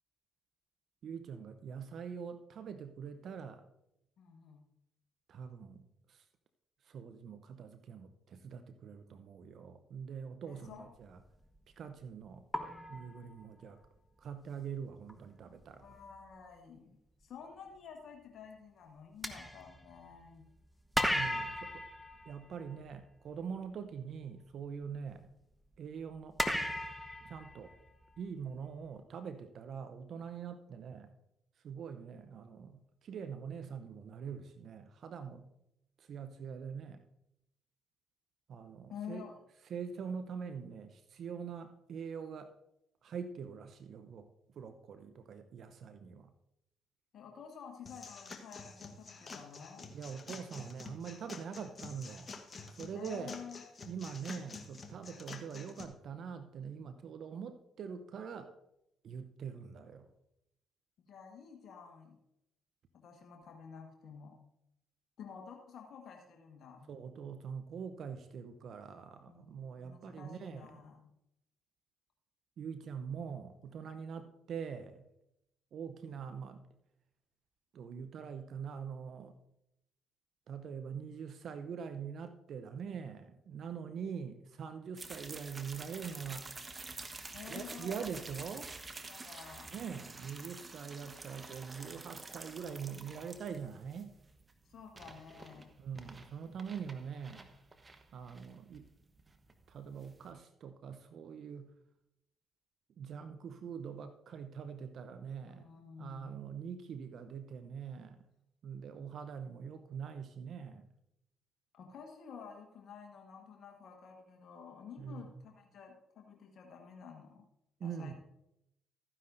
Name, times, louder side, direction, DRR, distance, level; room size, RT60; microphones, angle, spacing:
voice 1, 1.0-3.6 5.3-6.3 6.8-11.2 11.8-12.5 12.9-13.8 14.2-15.9 21.1-21.8 22.3-25.3 25.8-26.4 27.2-27.7 28.2-31.1 31.6-35.4 36.0-37.0 38.5-39.2 39.7-42.5 43.0-46.3 49.9-52.4 52.7-53.4 53.8-58.5 59.0-60.1 66.9-70.8 72.6-75.1 75.7-76.6 77.7-79.4 80.5-86.5 87.5-88.7 89.7-94.1 95.8-97.5 98.1-98.9 99.7-101.7 103.0-105.7 106.0-108.2 108.6-110.9 115.0-115.2 117.8-118.1, right 6 dB, 60° right, 10 dB, 0.7 m, -44 dB
voice 2, 4.2-4.6 10.5-10.9 15.8-20.4 38.9-39.4 47.1-49.9 52.9-53.6 61.1-62.2 62.9-64.4 65.2-66.9 69.3-71.1 87.3-88.1 89.0-89.7 94.6-95.7 105.4-106.5 111.7-117.5 117.8-118.1, left 6 dB, 60° left, 2 dB, 1.4 m, -51 dB
Pipe Reverb, 11.3-11.6 12.5-13.9 15.1-15.2 15.6-15.8 19.2-20.4 20.9-23.0 26.4-28.2, equal, ahead, 1.2 m, -36 dB
sound 1, 47.9-55.8, left 4 dB, 40° left, 1.3 m, -49 dB
sound 2, 85.0-100.3, right 3 dB, 30° right, 1.1 m, -49 dB
13.5 x 9.8 x 2.6 m, 0.82 s
hypercardioid pair, 50°, 0 cm